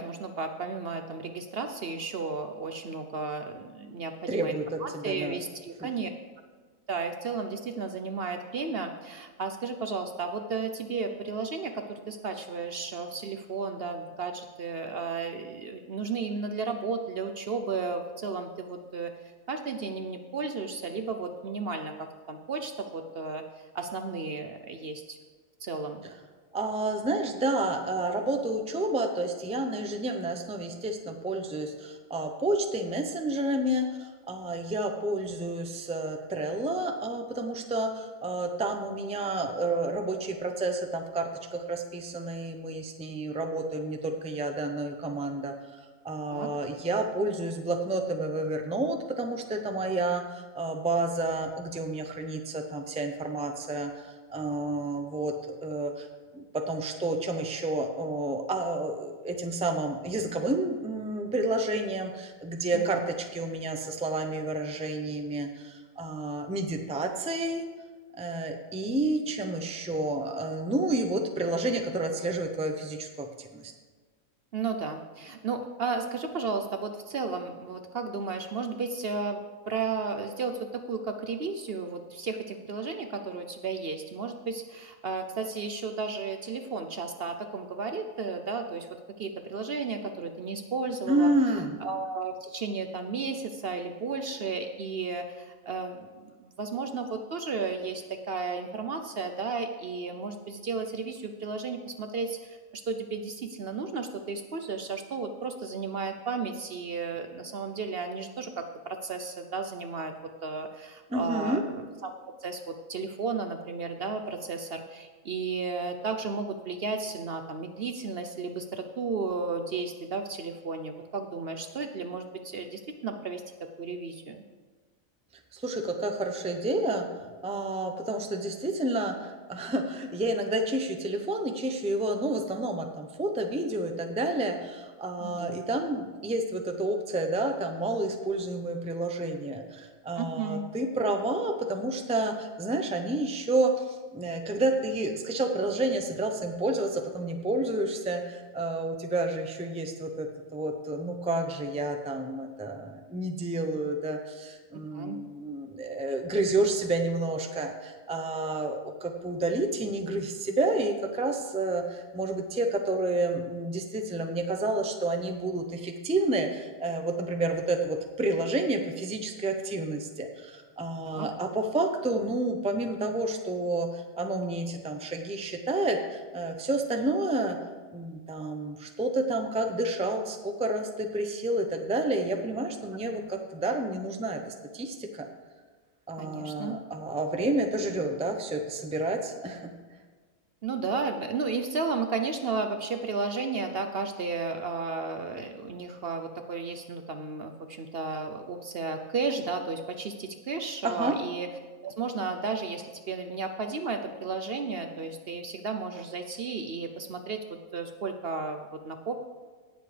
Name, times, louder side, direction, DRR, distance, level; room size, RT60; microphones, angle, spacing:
voice 1, 0.0-6.1 6.9-25.2 25.6-26.0 46.3-46.5 62.7-63.0 74.5-88.9 89.2-91.3 91.8-110.1 110.4-112.1 112.4-123.4 123.8-124.4 135.2-135.6 140.1-140.7 154.9-155.2 171.1-171.3 186.2-186.8 190.6-201.5 201.8-207.4 207.7-209.2, right 4 dB, 55° right, 7 dB, 0.8 m, -33 dB
voice 2, 4.3-5.4 26.5-56.1 56.3-67.6 68.1-73.7 91.1-91.7 111.1-111.6 125.5-177.6 177.9-185.3 186.1-189.7 200.8-201.2, right 2 dB, 5° right, 5 dB, 0.5 m, -30 dB
18.0 x 7.3 x 3.3 m, 1.4 s
omnidirectional pair, 1.4 m